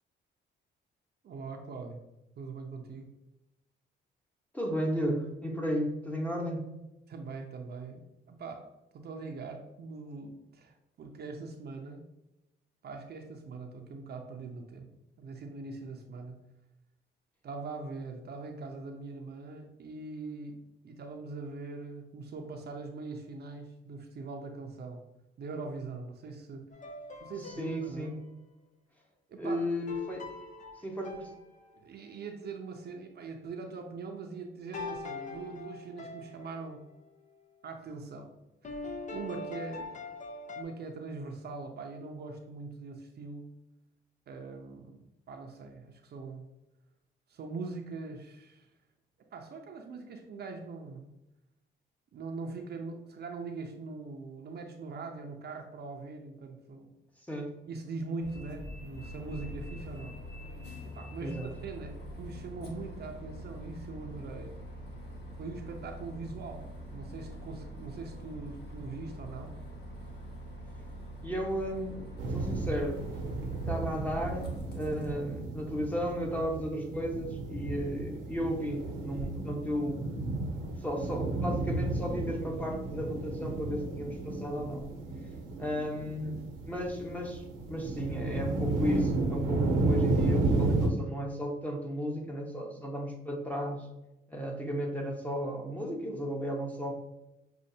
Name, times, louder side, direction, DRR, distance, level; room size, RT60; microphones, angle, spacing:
voice 1, 1.2-2.0 2.4-3.1 7.1-8.6 8.9-12.1 12.8-14.9 15.2-16.4 17.4-25.0 25.4-26.7 27.2-28.1 29.3-29.7 31.8-36.9 37.6-38.3 38.6-39.9 40.6-43.5 44.3-46.5 47.3-48.7 49.3-51.2 52.1-56.9 57.7-60.2 60.8-61.4 61.6-64.6 65.4-66.6 66.9-69.6 86.4-86.5, right 4 dB, 55° right, 3 dB, 0.7 m, -42 dB
voice 2, 4.5-6.7 27.6-28.2 29.4-30.3 30.8-31.3 57.3-57.6 61.2-61.5 71.2-73.0 73.7-80.3 80.8-84.9 85.6-93.9 94.3-96.9, equal, 10° left, 0 dB, 1.0 m, -34 dB
sound 1, 26.7-28.3 29.9-32.1 34.7-36.8 38.6-40.6, left 3 dB, 40° left, 0.7 m, -43 dB
Bus, 58.2-75.1, equal, 55° left, 1.2 m, -44 dB
sound 2, 72.2-90.9, right 2 dB, 90° right, 1.0 m, -33 dB
6.4 x 2.5 x 2.8 m, 0.94 s
cardioid pair, 90°, 20 cm